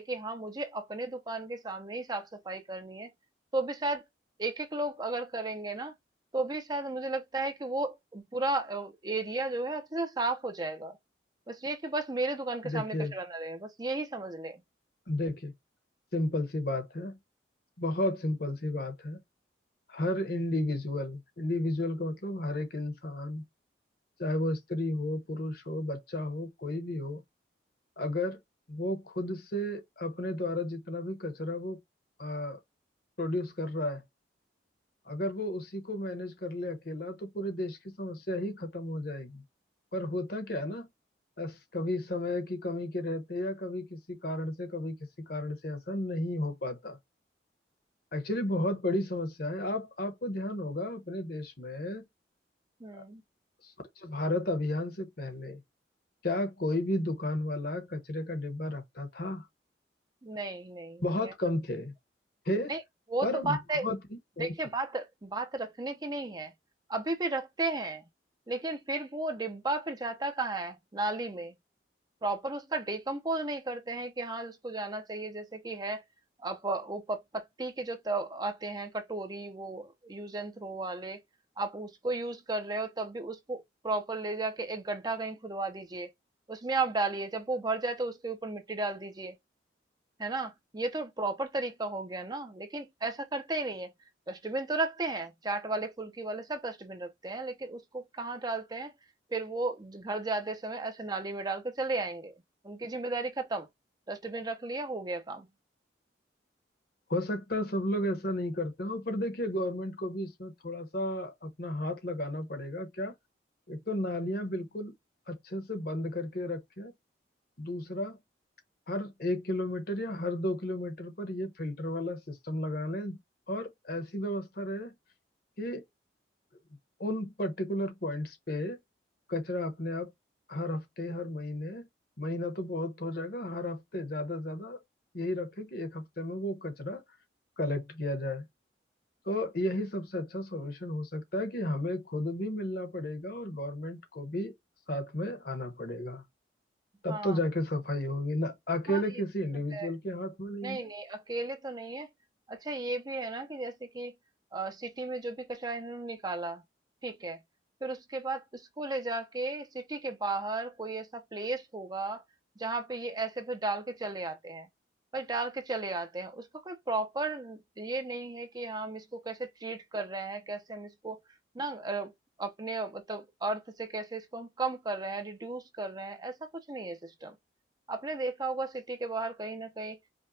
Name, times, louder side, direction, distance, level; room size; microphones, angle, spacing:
voice 1, 0.0-3.1 3.5-4.1 4.4-5.9 6.3-11.0 11.5-14.6 52.8-53.2 60.2-61.3 62.7-62.8 63.1-63.9 64.4-66.5 66.9-68.0 68.5-71.5 72.2-76.0 76.4-81.2 81.6-86.1 86.5-89.4 90.2-93.9 94.3-98.9 99.3-102.3 102.6-103.7 104.1-105.5 147.1-147.4 148.9-149.0 149.7-149.9 150.6-152.1 152.5-154.1 154.5-156.6 157.0-157.4 157.8-162.2 162.6-164.7 165.1-171.2 171.5-172.1 172.4-176.4 176.7-177.4 177.9-180.0, right 2 dB, 20° right, 0.5 m, -34 dB
voice 2, 12.6-13.1 15.1-15.5 16.1-17.2 17.8-19.2 19.9-23.4 24.2-27.2 28.0-28.4 28.7-31.8 32.2-32.6 33.2-34.0 35.1-39.4 39.9-40.9 41.4-47.0 48.1-52.1 53.6-55.6 56.2-59.5 61.0-61.9 62.5-62.7 63.2-64.0 64.4-64.5 107.1-113.1 113.7-114.9 115.3-116.9 117.6-118.2 118.9-123.2 123.5-124.9 125.6-125.8 127.0-128.8 129.3-130.1 130.5-131.8 132.2-134.8 135.1-137.0 137.6-138.5 139.2-144.5 144.9-146.2 147.0-150.9, left 1 dB, 55° left, 1.0 m, -33 dB
5.2 x 2.2 x 2.6 m
head